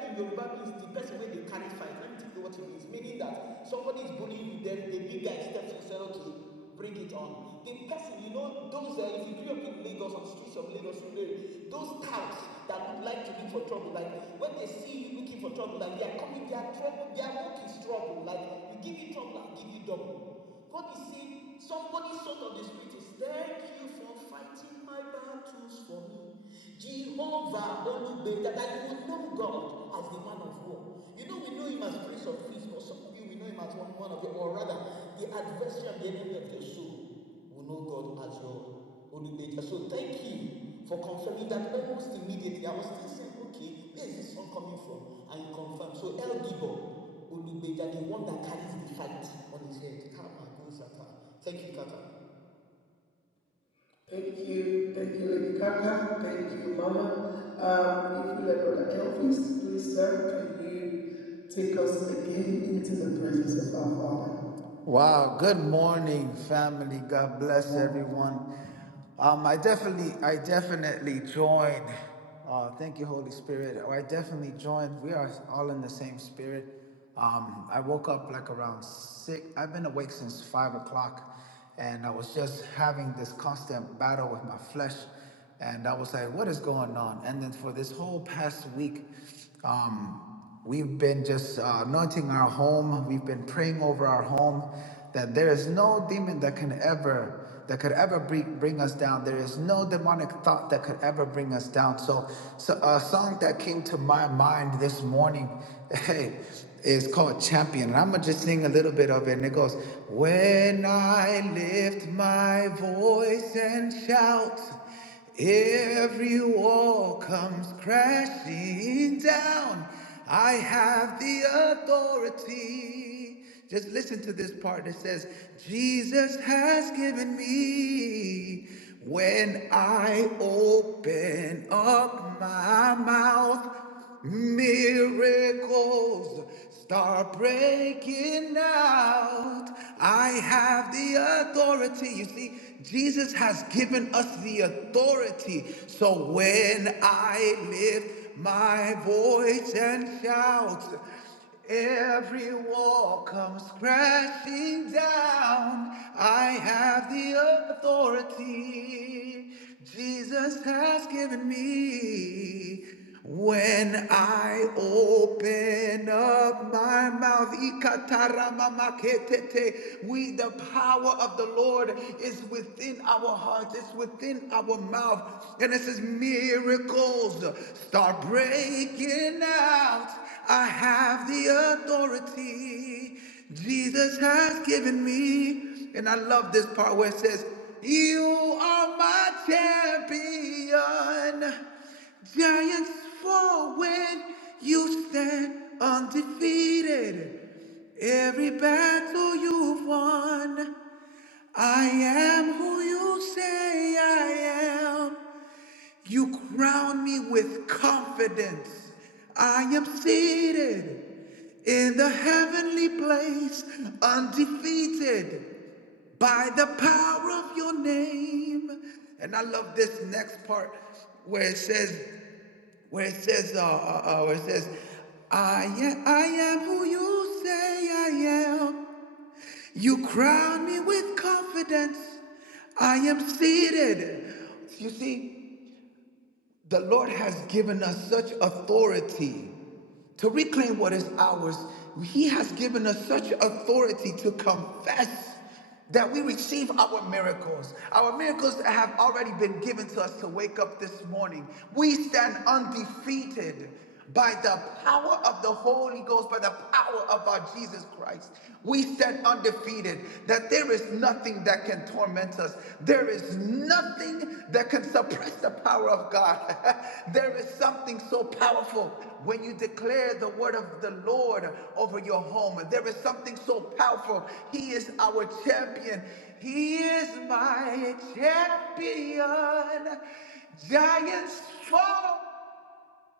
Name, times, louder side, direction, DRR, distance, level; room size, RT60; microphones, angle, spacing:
voice 1, 0.0-6.3 6.7-20.2 20.7-21.3 21.6-37.0 37.5-38.7 39.1-40.5 40.9-46.8 47.3-51.1 51.4-52.0, right 1 dB, 25° right, 2 dB, 4.5 m, -39 dB
voice 2, 54.1-54.7 54.9-57.1 57.6-61.2 61.5-64.5 67.6-67.8, equal, 30° left, -1 dB, 6.1 m, -30 dB
voice 3, 64.9-68.5 69.2-72.0 72.4-76.6 77.2-81.1 81.8-85.0 85.6-88.9 89.6-90.2 90.6-97.3 97.7-123.4 123.7-133.6 134.2-136.4 136.9-148.0 148.4-151.3 151.6-162.9 163.2-175.2 175.6-187.4 187.8-191.6 191.9-194.2 194.6-195.5 195.8-197.3 198.0-200.7 201.5-205.2 205.8-208.6 209.4-211.0 211.6-215.4 216.2-218.8 219.2-220.7 221.2-222.0 222.9-225.0 225.3-228.8 229.4-232.1 232.5-235.2 236.7-239.5 240.2-245.3 245.9-253.7 254.1-258.2 258.5-282.2, right 4 dB, 50° right, 12 dB, 0.9 m, -26 dB
26.0 x 22.0 x 9.2 m, 2.5 s
head